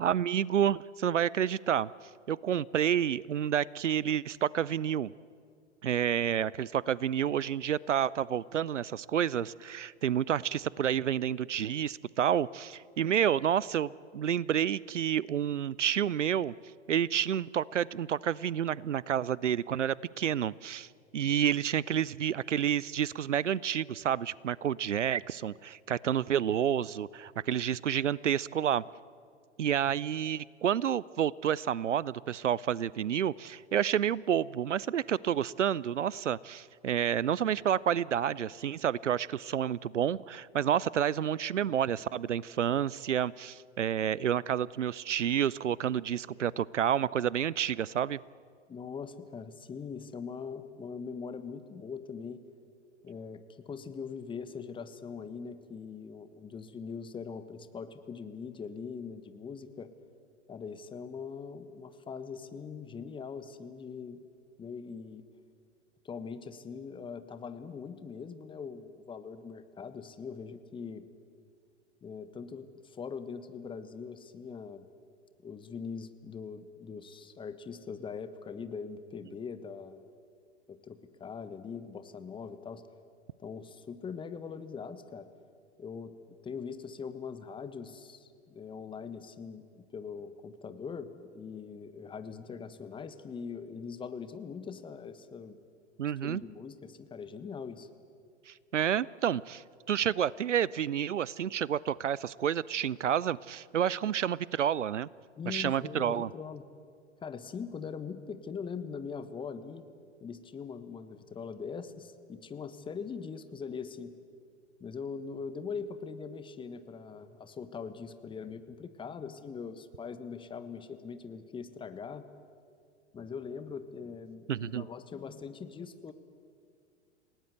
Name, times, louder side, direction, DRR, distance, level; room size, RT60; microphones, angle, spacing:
voice 1, 0.0-1.9 2.3-5.1 5.8-16.5 16.9-28.8 29.6-48.2 96.0-96.4 98.5-105.1 105.5-106.3 124.5-124.9, right 9 dB, 75° right, 23 dB, 0.6 m, -29 dB
voice 2, 48.7-52.4 53.0-59.9 60.5-64.2 64.6-65.2 66.0-71.1 72.0-74.9 75.4-80.0 80.7-82.8 83.4-85.3 85.8-95.6 96.2-97.9 105.4-106.6 107.2-109.9 110.2-114.1 114.8-122.3 123.1-126.1, left 6 dB, 15° left, 11 dB, 1.2 m, -42 dB
28.5 x 18.0 x 8.0 m, 2.3 s
figure-of-eight pair, 100°, 36 cm